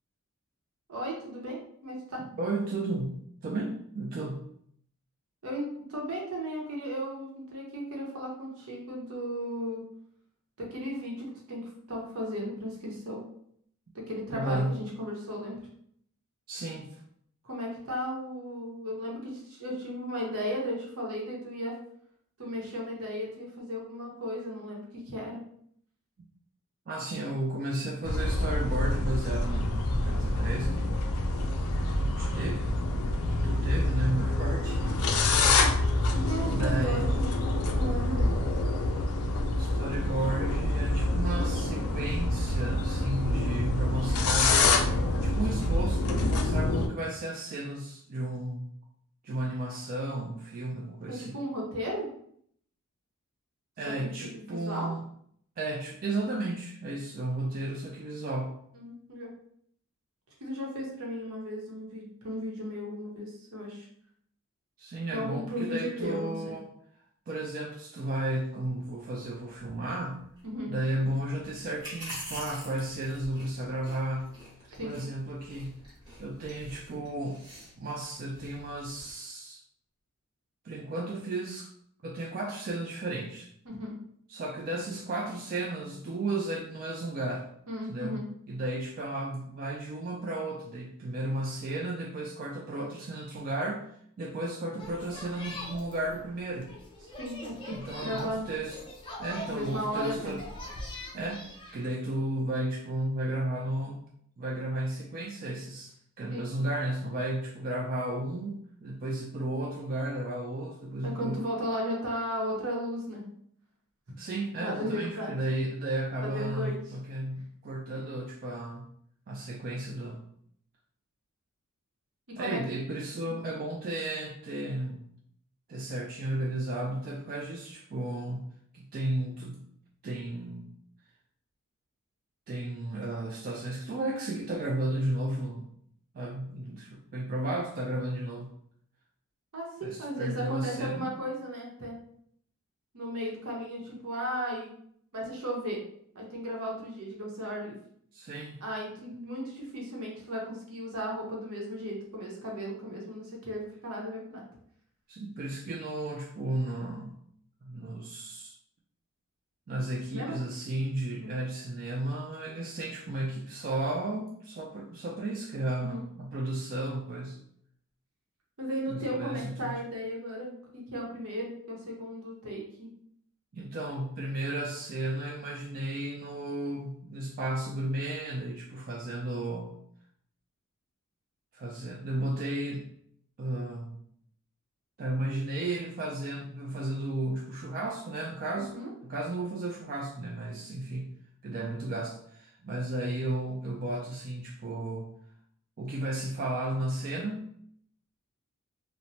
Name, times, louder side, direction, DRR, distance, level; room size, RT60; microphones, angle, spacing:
voice 1, 0.9-2.2 5.4-9.8 10.6-13.2 13.9-15.7 17.4-21.8 22.4-25.4 35.6-35.7 36.1-37.3 37.7-38.3 51.1-52.1 53.9-54.9 58.7-59.3 60.4-63.9 65.1-66.5 70.4-70.7 74.8-74.9 83.6-83.9 87.7-88.2 97.2-98.5 99.5-100.3 106.3-106.5 111.0-113.2 114.6-115.3 116.2-116.8 122.3-122.6 123.3-123.4 139.5-142.0 142.9-144.7 145.1-145.8 146.1-147.8 148.6-154.4 160.1-160.4 161.2-161.3 165.8-166.0 168.6-172.9 188.7-188.9, equal, 80° right, -1 dB, 0.9 m, -35 dB
voice 2, 2.4-4.5 14.3-14.8 16.5-16.9 26.9-31.0 32.0-32.7 33.3-35.1 36.5-37.1 39.6-44.8 45.2-48.7 49.2-51.4 53.8-55.0 55.6-58.6 64.8-66.7 67.3-70.2 70.7-74.3 74.8-75.8 76.2-77.4 77.8-79.6 80.6-81.7 82.0-83.5 84.3-87.5 87.9-93.9 94.2-96.7 97.7-98.8 99.2-100.4 101.1-101.4 101.7-104.0 104.4-111.4 114.2-118.9 119.3-120.2 122.4-125.0 125.7-128.5 128.7-129.6 130.0-130.7 132.5-135.7 136.1-138.5 139.8-141.1 148.1-148.6 155.1-157.2 157.6-158.5 159.7-167.4 168.9-169.8 173.5-179.8 181.5-182.9 183.4-184.0 185.0-188.7 189.0-191.1 191.4-195.1 195.8-197.5, right 1 dB, 40° right, -2 dB, 0.3 m, -34 dB
sound 1, 28.0-46.9, left 2 dB, 75° left, 0.4 m, -27 dB
sound 2, 68.6-79.1, equal, 20° right, 1.0 m, -47 dB
sound 3, 94.8-101.9, left 1 dB, 25° left, 0.5 m, -43 dB
3.0 x 2.1 x 2.7 m, 0.65 s
head